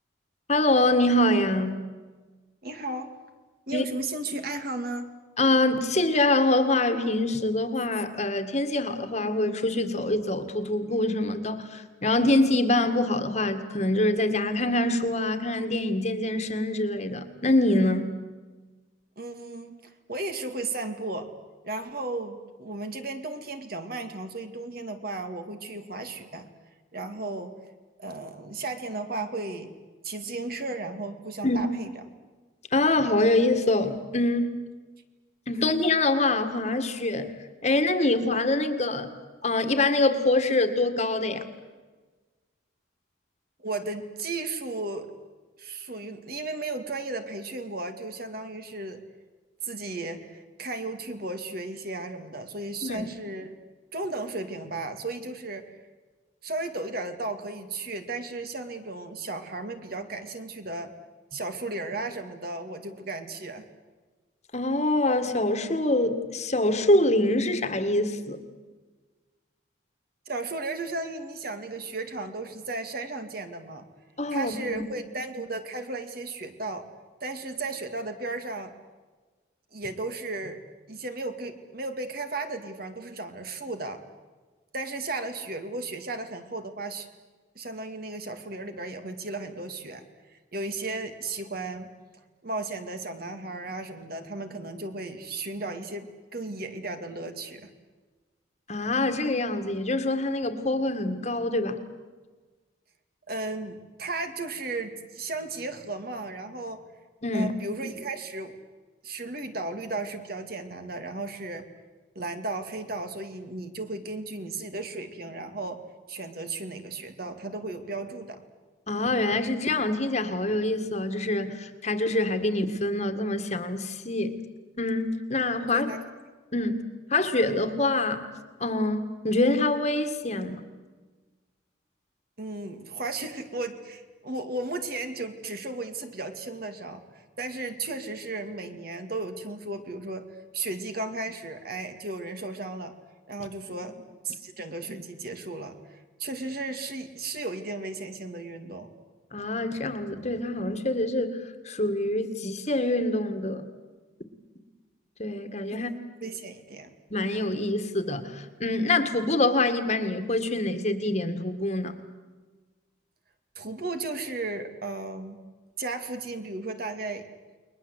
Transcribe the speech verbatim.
Hello，你好呀。你好，你有什么兴趣爱好呢？嗯，兴趣爱好的话，平时的话，呃，天气好的话会出去走一走，徒徒步什么的。然后天气一般不好的话，可能就是在家看看书啊，看看电影、健健身之类的。那你呢？嗯，我也是会散步，然后我们这边冬天比较漫长，所以冬天的话我会去滑雪，然后呃夏天的话会骑自行车，然后互相搭配着。啊，好有意思哦。嗯，冬天的话滑雪，哎，那你滑的那个，呃，一般那个坡是多高的呀？我的技术属于，因为没有专业的培训过，就相当于是自己看 YouTube 学一些啊什么的，所以算是中等水平吧。所以就是稍微陡一点儿的道可以去，但是像那种小孩儿们比较感兴趣的小树林儿啊什么的，我就不敢去。哦，小树小树林是啥意思？小树林儿就相当于你想那个雪场都是在山上建的嘛，它哦，是会单独的开出来一些雪道，但是在雪道的边儿上也都是一些没有被没有被开发的地方，都是长着树的。但是下了雪，如果雪下的很厚的话，雪相当于那个小树林儿里边儿也会积了很多雪。有一些喜欢冒险的小男孩儿啊什么的，他们可能就会寻找一些更野一点儿的乐趣。啊，这个样子，也就是说它那个坡会很高，对吧？嗯，它就是相结合嘛，然后，呃，比如说一开始是绿道，绿道是比较简单的，然后是蓝道、黑道，所以你就会根据你自己的水平，然后选择去哪个学道，它都会有标注的。哦，原来是这样，听起来好有意思哦。就是它就是还给你分了这么详细。嗯，那滑，对，那嗯，滑雪的话，嗯，你觉得它危险吗？嗯，滑雪我我我目前就只受过一次比较轻的伤，但是确实是每年都有听说，比如说雪季刚开始，哎，就有人受伤了，然后就说自己整个雪季结束了，确实是是是有一定危险性的运动。啊，这样子，对，它好像确实是属于极限运动的，对，感觉还嗯，危险一点。蛮有意思的。嗯，那徒步的话，一般你会去哪些地点徒步呢？徒步就是呃家附近，比如说大概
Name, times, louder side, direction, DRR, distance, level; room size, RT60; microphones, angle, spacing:
voice 1, 0.5-1.8 3.7-3.8 5.4-18.1 31.4-31.6 32.7-34.6 35.5-37.3 37.6-39.1 39.4-41.4 52.8-53.1 64.5-68.4 74.2-74.9 98.7-101.8 107.2-107.5 118.9-124.4 124.8-125.9 126.5-126.8 127.1-128.3 128.6-130.6 149.3-153.7 155.2-155.9 157.1-161.9, left 2 dB, 35° left, 9 dB, 1.8 m, -25 dB
voice 2, 2.6-3.1 3.7-5.1 19.2-21.3 21.6-26.5 26.9-27.5 28.0-29.7 30.0-31.9 43.6-45.1 45.6-49.0 49.6-53.5 53.9-55.7 56.4-60.9 61.3-63.6 70.3-73.9 74.3-76.9 77.2-78.7 79.7-80.6 80.9-84.0 84.7-87.1 87.6-90.0 90.3-91.9 92.4-97.7 103.3-106.8 107.3-108.6 109.0-111.7 112.2-118.4 125.7-126.0 132.4-140.3 140.5-142.9 143.3-148.9 155.7-155.9 156.2-156.9 163.6-165.4 165.8-167.3, right 2 dB, 50° right, 7 dB, 2.2 m, -35 dB
30.0 x 21.5 x 8.1 m, 1.3 s
head